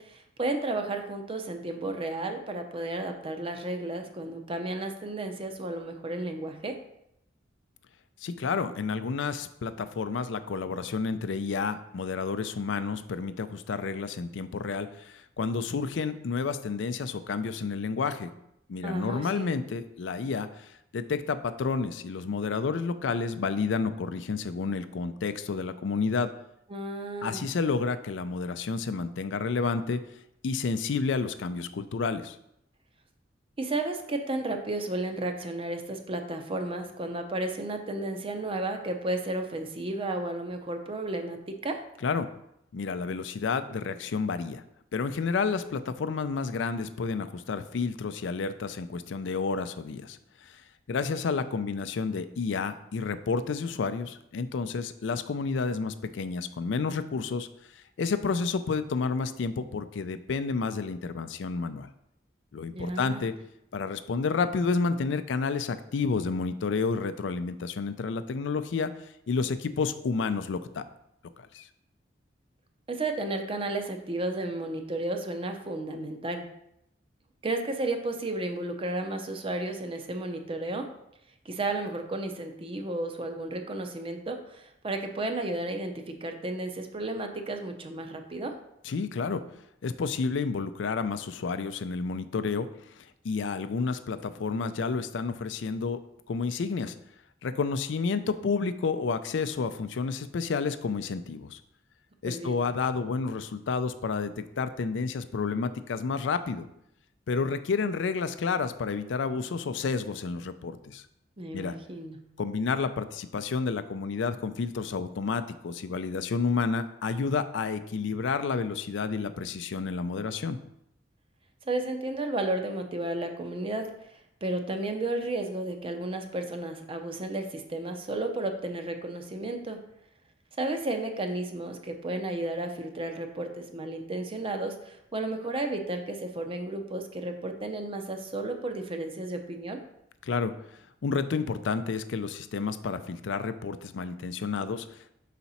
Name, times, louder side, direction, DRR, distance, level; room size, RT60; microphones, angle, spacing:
voice 1, 0.0-6.8 18.8-19.5 26.7-27.4 33.6-41.8 62.7-63.2 72.9-76.4 77.4-80.9 81.4-88.5 102.3-102.6 111.4-112.2 121.7-129.8 130.6-139.8, right 2 dB, 30° right, 5 dB, 0.6 m, -33 dB
voice 2, 8.2-18.3 18.7-26.3 27.2-30.0 30.4-32.4 42.0-42.3 42.7-44.6 44.9-50.6 50.9-57.5 57.8-61.9 62.5-63.3 63.7-70.8 71.4-71.7 88.8-89.4 89.8-92.9 93.2-96.0 96.3-96.9 97.4-101.6 102.2-106.7 107.3-111.0 111.5-111.8 112.4-120.6 140.2-140.5 141.0-145.1, left 4 dB, 75° left, 11 dB, 0.4 m, -30 dB
5.8 x 4.1 x 4.1 m, 0.78 s
head